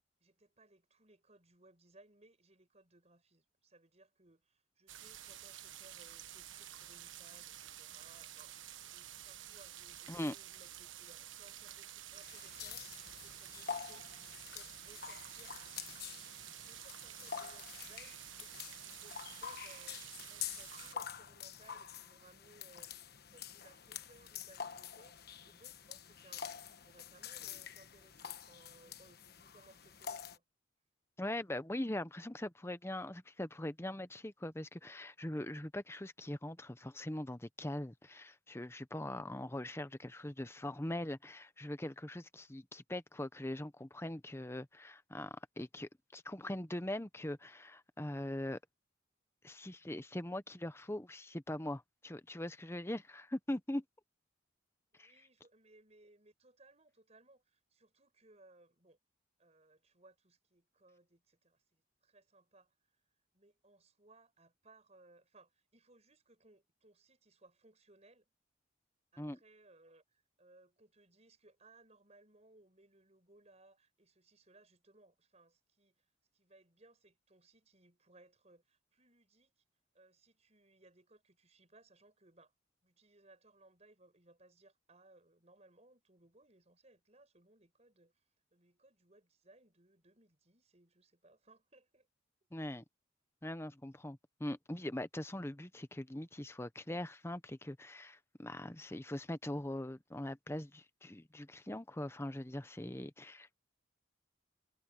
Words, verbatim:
j'ai peut-être pas les, tous les codes du web design, mais j'ai les codes de graphisme. Ça veut dire que je sais comment se faire euh, tester sur une page, et cetera. Enfin, et surtout à des des Mm. choses, mettre des couleurs. C'est encore des trucs intéressants, et sur des choses qui peuvent ressortir, ressortir en fait de web design, et qui peuvent faire euh, être plus expérimental et qui vont ramener euh, peut-être de la fraîcheur, de la nouveauté. Et donc, je pense que c'est un truc qui pourrait pas mal euh, t'intéresser quand, quand tu commences le collège, quoi. Ouais, bah oui, j'ai l'impression que ça pourrait bien, que ça pourrait bien matcher, quoi, parce que je veux, je veux pas quelque chose qui rentre forcément dans des cases. Je, je suis pas en recherche de quelque chose de formel. Je veux quelque chose qui, qui pète, quoi, que les gens comprennent que euh, et que qui comprennent d'eux-mêmes que euh, si c'est c'est moi qu'il leur faut ou si c'est pas moi. Tu, vois- tu vois ce que je veux dire? Oui, je- mais, mais, mais totalement, totalement. Surtout que, euh, bon, euh, tu vois, tout ce qui est code, et cetera, c'est très sympa. Mais en soi, à part... euh, Enfin, il faut juste que ton, ton site, il soit fonctionnel. Mm. Après, euh, euh, qu'on te dise que, ah, normalement, on met le logo là, et ceci, cela, justement. Enfin, ce qui, ce qui va être bien, c'est que ton site, il pourrait être euh, plus ludique euh, si tu, il y a des codes que tu suis pas, sachant que, ben, l'utilisateur lambda, il va, il va pas se dire, ah, euh, normalement, ton logo, il est censé être là selon les codes, les codes du web design de deux mille dix, et je sais pas, enfin... Ouais. Ouais, non, je comprends. Mm. Oui, bah, de toute façon, le but, c'est que limite, il soit clair, simple et que bah, c'est- il faut se mettre au re- dans la place du, du, du client, quoi. Enfin, je veux dire, c'est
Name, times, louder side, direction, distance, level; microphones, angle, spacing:
voice 1, 0.2-12.9 13.2-15.6 16.6-30.4 54.9-59.0 59.4-62.8 63.3-68.3 69.1-76.1 76.3-79.6 79.9-82.5 82.8-92.1, right 2 dB, 35° right, 6.7 m, -65 dB
sound 1, 4.9-20.9, right 11 dB, 90° right, 1.4 m, -51 dB
sound 2, 12.2-30.4, left 8 dB, 55° left, 1.2 m, -47 dB
voice 2, 31.2-48.6 49.4-53.8 55.0-55.1 69.2-69.4 92.5-92.8 93.4-103.5, left 1 dB, 15° left, 0.9 m, -41 dB
head